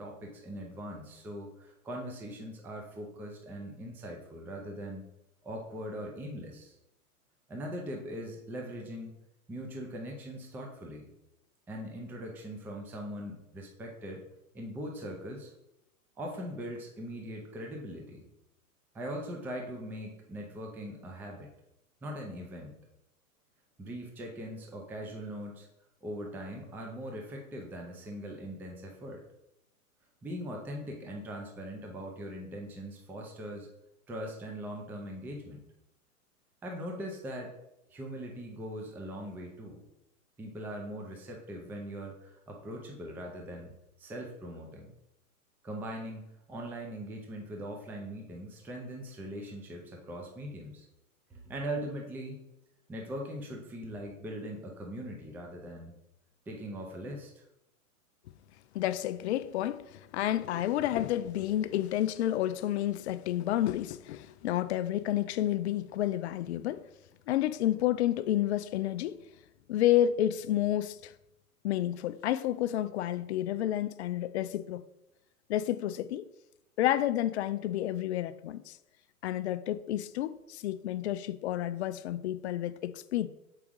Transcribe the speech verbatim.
topics in advance. So conversations are focused and insightful rather than awkward or aimless. Another tip is leveraging mutual connections thoughtfully. An introduction from someone respected in both circles often builds immediate credibility. I also try to make networking a habit, not an event. Brief check ins or casual notes over time are more effective than a single intense effort. Being authentic and transparent about your intentions fosters trust and long term engagement. I've noticed that humility goes a long way too. People are more receptive when you're approachable rather than self promoting. Combining online engagement with offline meetings strengthens relationships across mediums. And ultimately, networking should feel like building a community rather than taking off a list. That's a great point, and I would add that being intentional also means setting boundaries. Not every connection will be equally valuable, and it's important to invest energy where it's most meaningful. I focus on quality, relevance, and recipro- reciprocity rather than trying to be everywhere at once. Another tip is to seek mentorship or advice from people with experience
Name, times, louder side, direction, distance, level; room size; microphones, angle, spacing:
voice 1, 0.0-5.1 5.4-6.7 7.5-9.2 9.5-11.1 11.7-14.2 14.5-15.5 16.2-18.3 18.9-21.5 22.0-22.8 23.8-25.7 26.0-29.2 30.2-33.7 34.1-35.6 36.6-37.5 37.9-39.8 40.4-43.7 44.0-44.9 45.6-50.9 51.3-52.4 52.9-55.9 56.5-57.4, equal, 5° right, 0.5 m, -41 dB
voice 2, 58.7-66.8 67.3-69.2 69.7-71.1 71.6-74.8 75.5-76.3 76.8-78.8 79.2-83.3, left 12 dB, 50° left, 0.5 m, -30 dB
6.9 x 4.8 x 3.6 m
hypercardioid pair, 125°, 45 cm